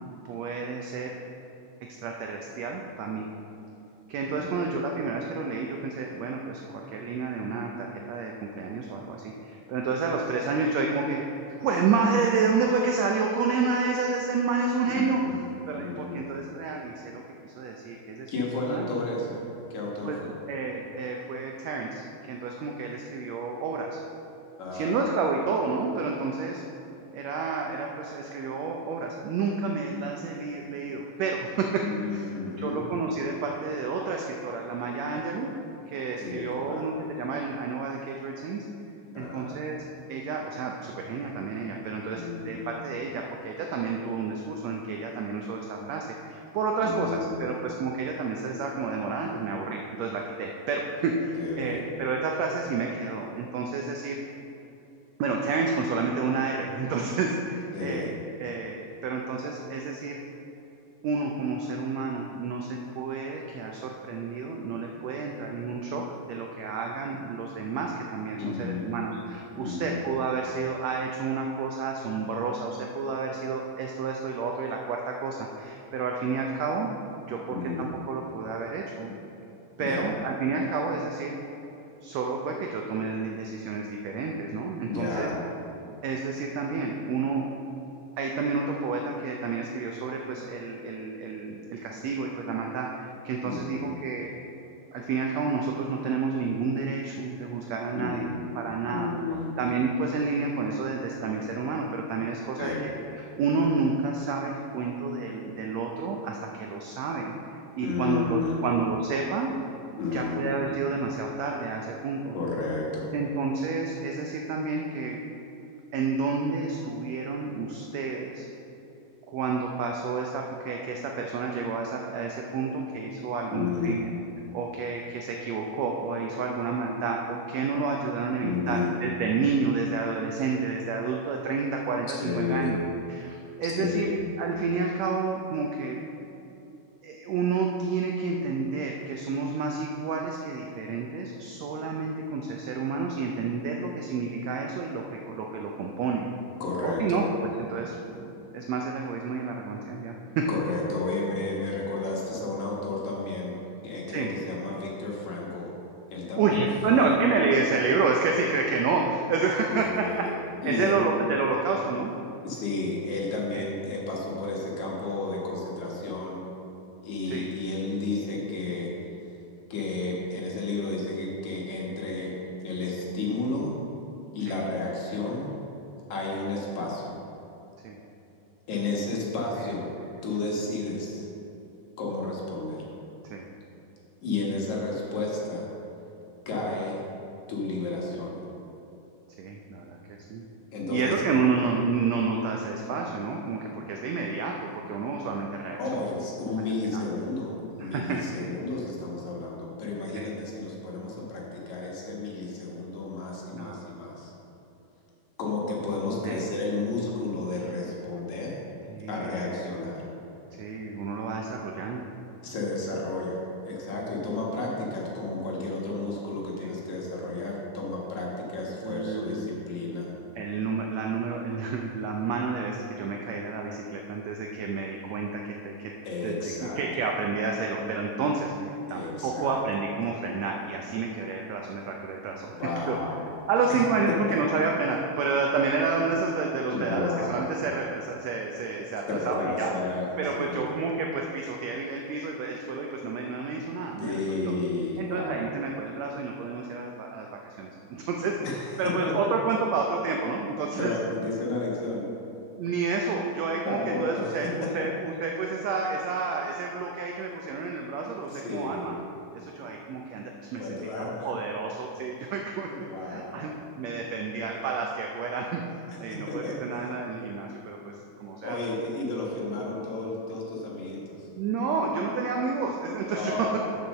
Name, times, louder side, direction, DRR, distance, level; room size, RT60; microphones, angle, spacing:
voice 1, 0.3-1.2 1.8-3.3 4.1-15.2 15.7-18.3 18.7-18.9 20.0-20.2 20.5-24.0 24.7-26.6 27.1-32.3 32.6-35.5 35.9-38.6 39.2-39.8 40.1-54.2 55.2-60.2 61.0-79.1 79.8-81.3 82.0-85.3 86.0-87.5 88.2-94.4 94.9-99.2 99.6-107.3 107.7-109.5 110.1-112.4 113.1-115.2 115.9-118.5 119.3-124.1 124.5-132.8 133.1-136.0 137.0-146.3 146.8-150.5 154.1-154.3 156.4-162.1 163.5-163.7 167.3-167.5 174.4-174.5 177.8-178.0 180.0-180.1 183.3-183.5 186.6-186.7 189.4-190.4 190.9-196.1 196.9-197.0 197.8-198.5 200.1-200.3 203.5-203.8 206.2-206.4 208.9-209.5 210.6-212.1 216.6-216.7 218.8-219.5 220.4-225.7 226.2-232.6 232.9-233.0 233.5-239.7 240.2-244.5 245.0-248.4 248.8-250.9 252.6-259.0 259.3-265.6 266.0-267.9 268.2-268.6 271.4-273.6, right 4 dB, 80° right, 1 dB, 1.5 m, -30 dB
voice 2, 4.3-4.6 14.8-15.5 15.7-16.2 18.3-20.3 24.6-25.0 31.8-32.9 36.2-36.9 39.1-39.6 42.1-42.8 46.8-47.5 48.5-48.6 51.4-51.9 57.7-58.1 68.4-68.8 69.6-69.9 77.5-77.9 79.8-80.1 84.8-85.4 93.4-93.8 97.9-98.4 98.9-99.5 102.6-102.8 107.8-108.7 110.0-110.5 112.3-113.1 123.5-124.0 128.4-128.9 132.1-132.7 133.6-134.1 146.6-147.2 150.5-153.6 153.8-155.7 156.1-157.2 159.6-160.4 160.6-161.1 162.4-166.5 167.0-168.9 169.7-172.3 172.6-173.7 174.3-175.4 176.1-177.1 178.7-179.9 180.2-181.3 182.0-182.9 184.2-185.7 186.5-187.0 187.5-188.3 190.7-191.2 195.8-204.3 205.4-208.6 209.1-210.0 212.4-220.1 226.0-226.8 228.9-229.6 232.6-233.2 234.2-234.3 236.7-237.4 239.1-240.7 244.0-245.4 248.4-248.7 249.0-249.1 250.8-252.1 252.9-253.0 253.7-254.3 258.2-259.0 260.6-261.4 262.7-263.5 266.1-266.8 268.4-271.3 273.1-273.6, left 3 dB, 65° left, -3 dB, 2.7 m, -32 dB
6.7 x 6.3 x 6.4 m, 2.9 s
omnidirectional pair, 3.7 m